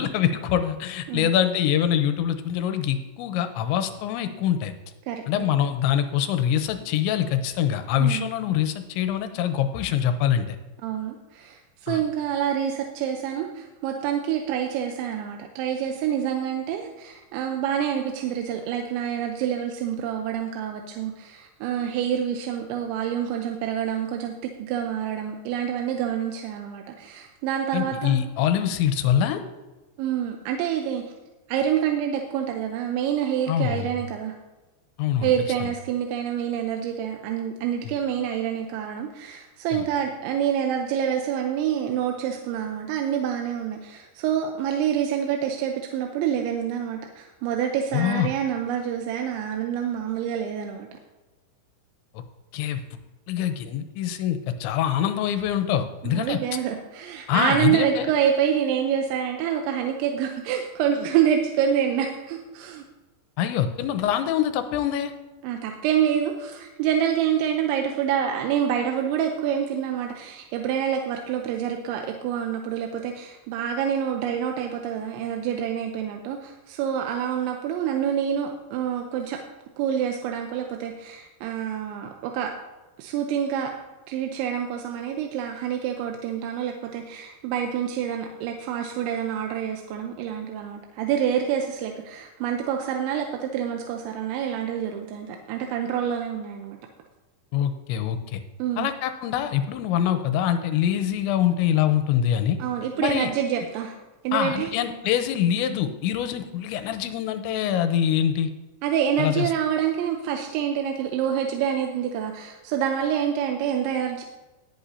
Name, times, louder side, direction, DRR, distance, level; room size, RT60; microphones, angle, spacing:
voice 1, 0.0-4.7 5.3-10.6 11.9-12.0 27.7-29.4 33.5-33.9 35.0-35.3 39.7-39.8 47.9-48.3 52.5-52.8 53.3-56.4 57.3-58.1 63.4-65.1 97.5-98.4 98.8-102.6 103.0-103.3 104.3-108.5 109.2-109.5, left 10 dB, 90° left, 9 dB, 3.0 m, -24 dB
voice 2, 5.1-5.5 8.0-8.3 10.8-28.2 30.0-31.1 31.5-34.4 35.2-50.9 56.0-62.8 65.4-79.4 79.8-82.5 83.0-83.7 84.1-96.8 98.6-98.9 102.6-104.0 104.2-104.7 108.8-114.2, right 9 dB, 85° right, 3 dB, 3.1 m, -27 dB
19.5 x 8.0 x 2.8 m, 1.1 s
omnidirectional pair, 5.3 m